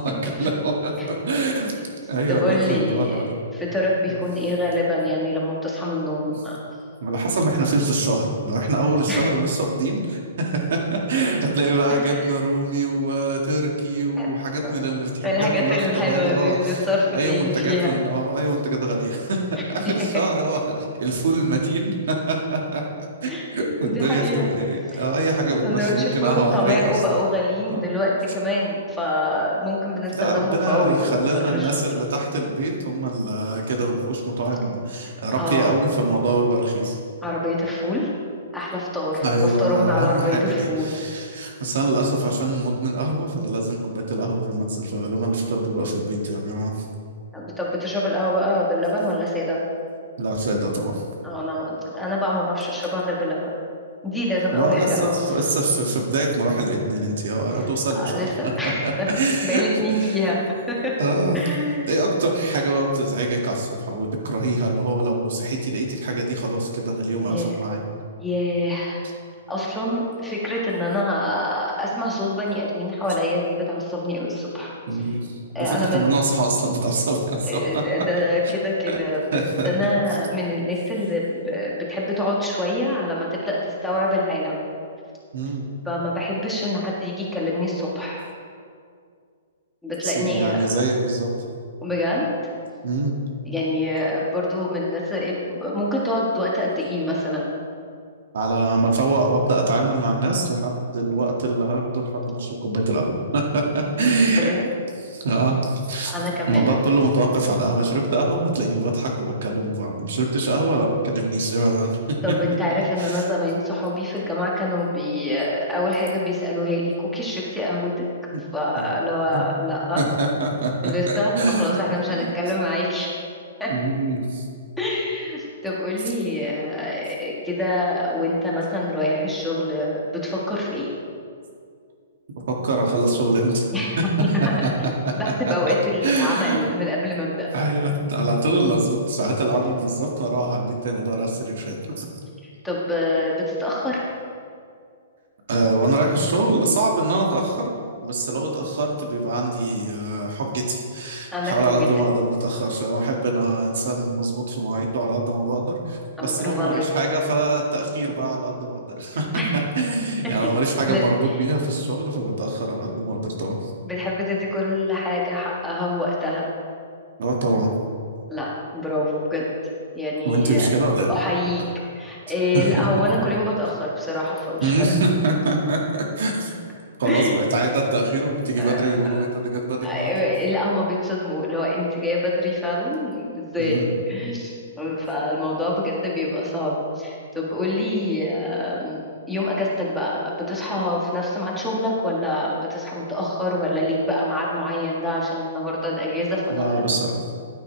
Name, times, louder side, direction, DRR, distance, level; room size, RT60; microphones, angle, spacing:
voice 1, 0.0-1.8 2.1-3.3 4.1-4.2 7.0-16.8 17.1-22.8 23.2-27.0 27.7-27.8 30.1-37.0 39.2-46.8 50.2-51.0 54.5-59.6 60.0-60.2 61.0-61.4 61.9-67.8 74.9-77.8 78.9-79.0 79.3-79.7 85.3-85.6 90.0-91.5 92.8-93.1 98.3-103.0 103.3-104.5 105.0-106.1 106.5-112.0 112.3-112.4 113.0-113.2 118.8-118.9 119.3-119.4 120.0-120.9 121.3-121.8 122.1-122.3 123.7-124.5 132.5-133.6 134.4-134.7 135.0-135.5 136.0-136.6 137.5-142.1 145.5-147.7 148.0-159.3 159.5-163.7 167.2-167.7 170.2-171.1 172.5-172.9 174.6-176.6 177.0-180.1 183.6-183.9 196.5-197.1, right 2 dB, 65° right, 0 dB, 2.1 m, -23 dB
voice 2, 2.3-3.2 3.5-6.6 9.1-9.3 11.9-12.2 14.2-14.3 14.6-14.7 15.2-18.0 23.3-24.5 24.9-25.0 25.5-31.7 35.4-35.8 37.2-38.1 38.5-41.1 47.3-49.6 51.2-53.5 54.0-55.3 57.6-57.7 57.9-59.1 59.4-60.4 60.7-60.9 61.3-61.9 67.2-67.6 68.2-69.0 69.5-74.7 75.5-76.1 77.4-84.6 85.8-88.3 89.8-90.6 91.8-92.2 93.5-97.5 104.3-104.7 106.0-106.7 112.2-118.0 118.5-120.1 120.8-123.2 123.6-123.7 124.8-131.0 133.7-134.9 135.1-137.5 142.6-144.1 151.3-151.9 156.2-156.8 159.3-159.5 160.4-160.5 160.9-161.1 163.8-166.5 168.3-169.5 169.9-170.7 171.1-171.7 171.9-174.7 177.1-177.4 178.6-179.2 179.8-196.8, left 1 dB, ahead, -6 dB, 1.7 m, -25 dB
14.5 x 9.7 x 3.4 m, 2.2 s
hypercardioid pair, 165°, 0 cm